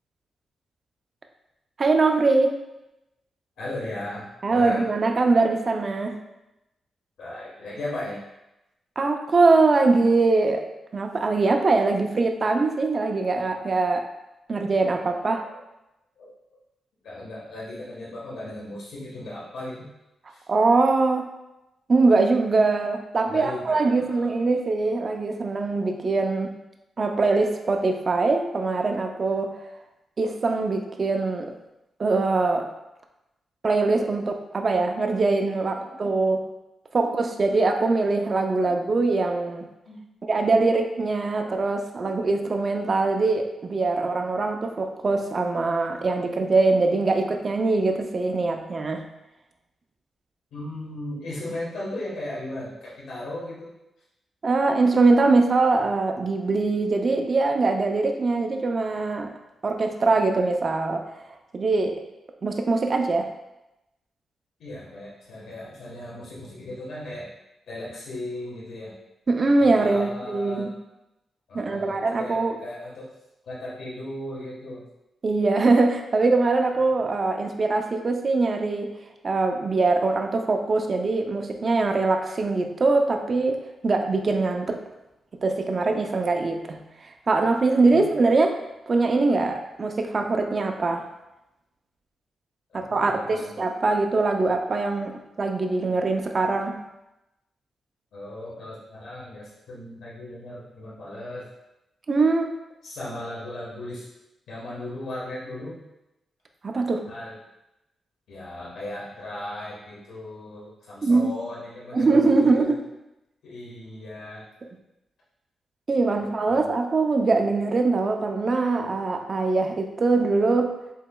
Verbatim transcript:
Hai Nofri, Halo ya, halo gimana? gimana kabar di sana? Baik. Lagi apa nih? Aku lagi ngapa? Lagi apa ya? Lagi free time sih, lagi gak, gak ngerjain apa-apa. Gak, gak, lagi gak kerja apa-apa, gak denger musik gitu, gak apa gitu. Oh, enggak juga. Tapi Enggak aku juga. lagi seneng ini sih, lagi seneng bikin uh, playlist Spotify. Kemarin aku iseng bikin uh, playlist untuk apa ya? Ngerjain waktu fokus. Jadi aku milih lagu-lagu yang nggak ada liriknya, terus lagu instrumental, jadi biar orang-orang tuh fokus sama yang dikerjain, jadi nggak ikut nyanyi gitu sih niatnya. Hmm, instrumental tuh yang kayak gimana tuh? Kayak Kitaro gitu. Eh, instrumental misal eh, Ghibli, jadi dia nggak ada liriknya, jadi cuma orkestra gitu misal, jadi musik-musik aja. Iya, kayak misalnya, kayak misalnya musik-musik itu kan kayak relaxing gitu ya. Mm-mm, yang relaxing. Tenang. Nah, Heeh, kemarin aku kayak kayak untuk ngantar tidur gitu. iya, tapi kemarin aku eh, inspirasiku sih nyari eh, biar orang tuh fokus, jadi musiknya yang relaxing gitu, tapi nggak bikin ngantuk. Itu sih kemarin iseng kayak gitu. Kak Novi sendiri sebenarnya punya ini nggak, musik favoritnya apa? Atau artis Eh, siapa gitu, lagu apa yang lagi didengerin sekarang? kalau kalau sekarang ya sering lagi dengar Iwan Fals Hmm, sama lagu-lagu lis- zaman dulu warnet dulu. apa tuh? Ah, ya kayak Drive gitu, Hmm. Samson yang zaman zaman dulu itu. Iya. Iwan Fals aku nggak dengerin tau karena uh, ayah itu dulu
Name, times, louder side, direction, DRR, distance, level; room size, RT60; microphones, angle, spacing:
voice 1, 1.8-2.6 4.4-6.2 9.0-10.6 10.9-14.0 14.5-15.4 20.5-21.3 21.9-26.5 27.0-29.6 30.2-31.5 32.0-32.7 33.6-36.4 36.9-39.6 40.2-49.0 54.4-59.3 59.6-61.0 61.5-62.0 62.4-63.3 69.3-70.7 71.5-72.6 75.2-78.9 79.2-84.8 85.4-88.6 88.9-91.0 92.7-96.8 102.1-102.6 106.6-107.0 111.0-111.4 111.9-112.8 115.9-120.7, right 3 dB, 35° right, 4 dB, 0.5 m, -22 dB
voice 2, 3.6-4.8 7.2-8.2 15.2-15.6 16.2-16.3 17.0-19.8 20.3-20.4 23.2-24.5 39.9-40.0 50.5-53.7 64.6-67.3 67.7-68.9 69.6-70.7 71.5-73.1 73.5-74.8 87.8-88.1 92.7-93.5 98.1-101.5 102.8-104.0 104.5-105.8 107.1-107.4 108.3-112.8 113.4-114.5 116.2-116.7, left 1 dB, 85° left, -6 dB, 1.3 m, -37 dB
7.3 x 3.0 x 2.3 m, 0.93 s
wide cardioid pair, 145°, 0 cm